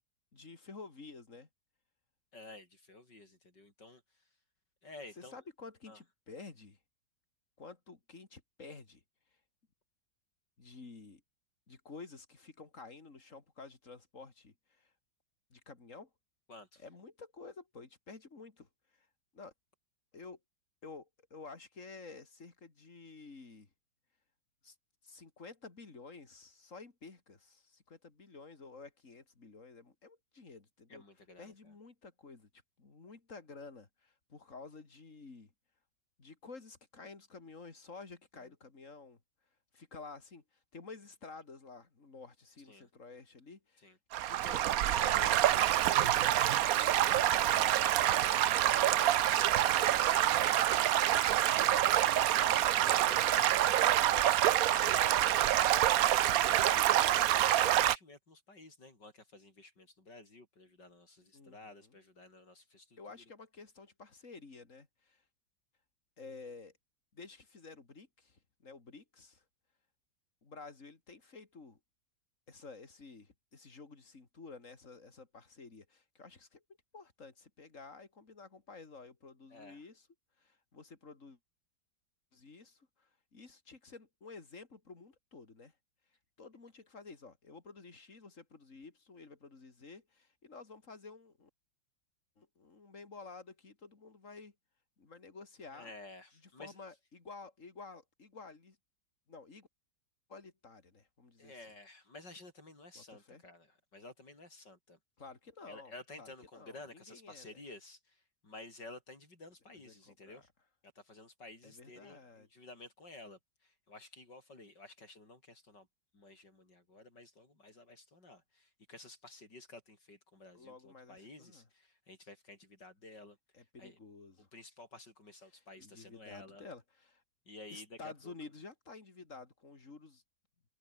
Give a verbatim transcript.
de ferrovias, né? É, de ferrovias, entendeu? Então, é, Você então, sabe quanto que a gente ah, perde? Quanto que a gente perde de, de coisas que ficam caindo no chão por causa de transporte de caminhão? quanto? É muita coisa, pô, a gente perde muito. Não, eu, eu, eu acho que é cerca de cinquenta bilhões só em percas. Cinquenta bilhões ou é quinhentos bilhões, é, mu- é muito dinheiro, É entendeu? muita grana, Perde cara. muita coisa, tipo, muita grana por causa de, de coisas que caem dos caminhões, soja que cai do caminhão. Fica lá assim, tem umas estradas lá no norte, assim, no Sim, centro-oeste ali, sim. que fica lá parado e aí Investimento nos países, né? Igual quer fazer investimentos no Brasil para ajudar nas nossas estradas, para Uhum. ajudar na nossa Eu acho que infraestrutura. é uma questão de parceria, né? É, desde que fizeram o BRIC, né, o BRICS, o Brasil ele tem feito essa, esse, esse jogo de cintura, né, essa, essa parceria, que eu acho que isso que é muito importante, você pegar e combinar com o país, ó, eu produzo É, isso, você produz isso, e isso tinha que ser um exemplo para o mundo todo, né? Todo mundo tinha que fazer isso, ó, eu vou produzir X, você vai produzir Y, ele vai produzir Z, e nós vamos fazer um, um um bem bolado aqui, todo mundo vai, vai negociar é, de mas forma igual, igual, iguali, não, igualitária, né? Vamos dizer assim. é, mas a China também não é Bota santa, fé? cara. Mas ela também não é santa. Claro que Ela, não, ela tá claro entrando que com não. grana com essas Ninguém é, né? parcerias, mas ela tá endividando os Você quiser países, entendeu? comprar. Ela tá fazendo os É países terem verdade. endividamento com ela. Eu acho que, igual eu falei, eu acho que a China não quer se tornar uma hegemonia agora, mas logo mais ela vai se tornar. E com essas parcerias que ela tem feito com o Brasil e com Logo outros mais vai se países, tornar. a gente vai ficar endividado dela. É Aí, o perigoso. principal parceiro comercial dos países está sendo Endividado ela. dela. E aí, daqui a Estados pouco. Unidos já está endividado com juros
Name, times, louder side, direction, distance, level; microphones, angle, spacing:
voice 1, 0.3-1.5 5.2-6.8 7.6-9.0 10.6-11.2 11.7-14.9 15.5-16.1 16.8-19.1 19.3-19.5 20.1-20.4 20.8-23.7 24.6-24.7 25.0-31.0 31.4-32.5 32.8-35.5 36.2-39.2 39.7-40.4 40.7-45.5 45.9-49.1 49.6-50.6 51.2-52.7 53.1-54.3 54.8-54.9 61.3-61.9 63.0-65.2 66.2-66.7 67.1-69.4 70.4-71.8 72.5-76.6 76.9-80.1 80.4-81.4 82.3-85.7 86.4-91.5 92.4-94.5 95.0-95.9 96.6-98.8 99.3-99.7 100.3-101.5 102.9-103.4 105.2-105.9 106.2-107.6 109.8-110.4 111.6-112.5 120.5-121.6 123.5-124.5 125.8-127.2 127.7-130.2, left 4 dB, 45° left, 3.2 m, -52 dB
voice 2, 2.3-4.3 4.8-5.4 5.9-6.0 16.5-16.8 30.9-31.7 38.3-38.5 42.6-42.9 43.8-44.0 49.5-49.8 52.8-53.5 54.6-63.2 79.5-79.9 95.7-96.8 101.4-105.0 105.7-110.5 111.0-115.9 116.1-124.0 124.5-126.7 127.5-128.3, left 2 dB, 70° left, 7.5 m, -53 dB
Stream / Gurgling / Trickle dribble, 44.1-58.0, right 12 dB, 65° right, 1.0 m, -27 dB
omnidirectional pair, 2.0 m